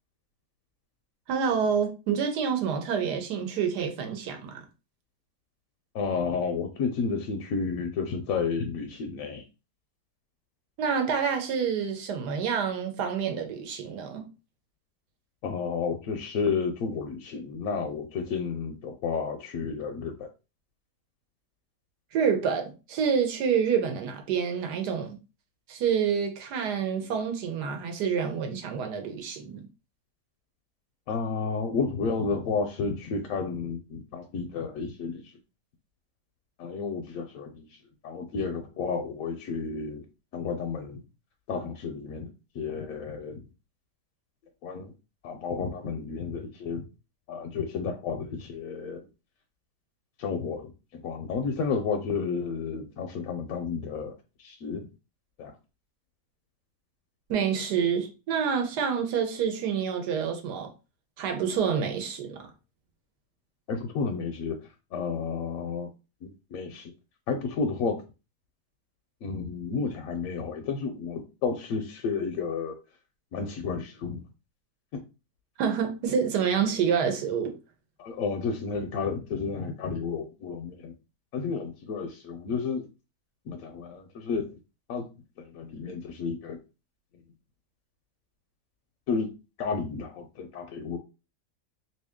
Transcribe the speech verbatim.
Hello，你最近有什么特别的兴趣可以分享吗？呃，我最近的兴趣就是在旅行呢。那大概是什么样方面的旅行呢？呃，就是出国旅行。那我最近的话去了日本。日本是去日本的哪边？哪一种？是看风景吗？还是人文相关的旅行呢？啊、我主要的话是去看当地的一些历史。啊、因为我比较喜欢历史。然后第二个的话，我会去参观他们大城市里面一些景观啊，包括他们里面的一些啊，就现代化的一些生活情况。然后第三个的话就是尝试他们当地的美食。这样。美食，那像这次去，你有觉得有什么还不错的美食吗？还不错的美食。呃，美食还不错的话，嗯，目前还没有诶，但是我倒是吃了一个蛮奇怪的食物。是怎么样奇怪的食物？呃哦，就是那个咖，就是那个咖喱乌龙乌龙面。它是一个很奇怪的食物，就是怎么讲呢？就是它整个里面就是一个，嗯，就是咖喱，然后再搭配乌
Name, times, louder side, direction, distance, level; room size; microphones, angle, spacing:
voice 1, 1.3-4.6 10.8-14.3 22.1-25.2 25.7-29.7 57.3-60.7 61.2-62.4 75.6-77.6, right 7 dB, 75° right, 1.3 m, -28 dB
voice 2, 5.9-9.4 15.4-20.3 31.1-35.2 36.6-37.7 38.0-40.0 40.3-41.0 41.5-43.4 44.6-44.9 45.2-46.9 47.3-49.1 50.2-54.9 55.4-55.5 63.7-64.6 64.9-65.9 66.2-66.9 67.3-68.0 69.2-72.8 73.3-74.2 74.9-75.0 78.0-80.9 81.3-82.9 83.5-84.5 84.9-85.0 85.4-86.6 89.1-89.3 89.6-91.0, left 5 dB, 70° left, 0.9 m, -31 dB
3.0 x 2.7 x 3.5 m
omnidirectional pair, 1.8 m